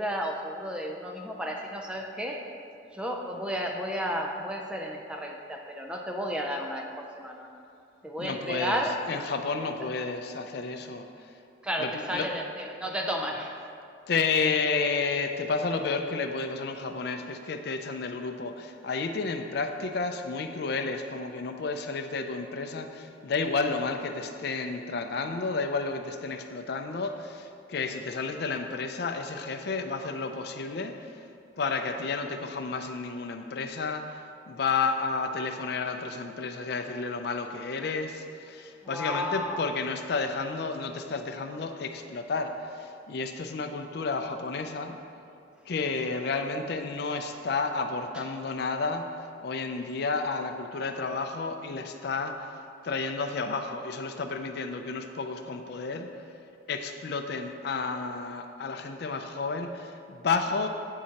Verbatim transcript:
o seguro de uno mismo para decir, no, ¿sabes qué? Yo voy a, voy a, voy a hacer en esta revista, pero no te voy a dar una vez por semana. Te voy no a entregar... Puedes. En Japón no puedes hacer eso. Claro, lo, te sale, lo, no te toman. Te, te pasa lo peor que le puede pasar a un japonés, que es que te echan del grupo. Allí tienen prácticas muy crueles, como que no puedes salirte de tu empresa, da igual lo mal que te estén tratando, da igual lo que te estén explotando, que si te sales de la empresa, ese jefe va a hacer lo posible para que a ti ya no te cojan más en ninguna empresa, va a telefonear a otras empresas y a decirle lo malo que eres, básicamente porque no, está dejando, no te estás dejando explotar. Y esto es una cultura japonesa que realmente no está aportando nada hoy en día a la cultura de trabajo y la está trayendo hacia abajo, y solo está permitiendo que unos pocos con poder exploten a, a la gente más joven bajo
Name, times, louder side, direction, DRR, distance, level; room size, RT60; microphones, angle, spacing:
voice 1, 0.0-2.5 2.9-7.5 8.0-9.0 9.5-9.7 11.6-13.6 38.8-39.7 48.1-48.2, equal, 5° right, 1 dB, 0.4 m, -33 dB
voice 2, 8.2-11.4 11.8-12.3 14.1-31.2 31.6-45.0 45.7-52.6 52.8-56.2 56.7-60.7, left 4 dB, 55° left, 6 dB, 0.4 m, -31 dB
8.6 x 7.3 x 2.9 m, 2.5 s
head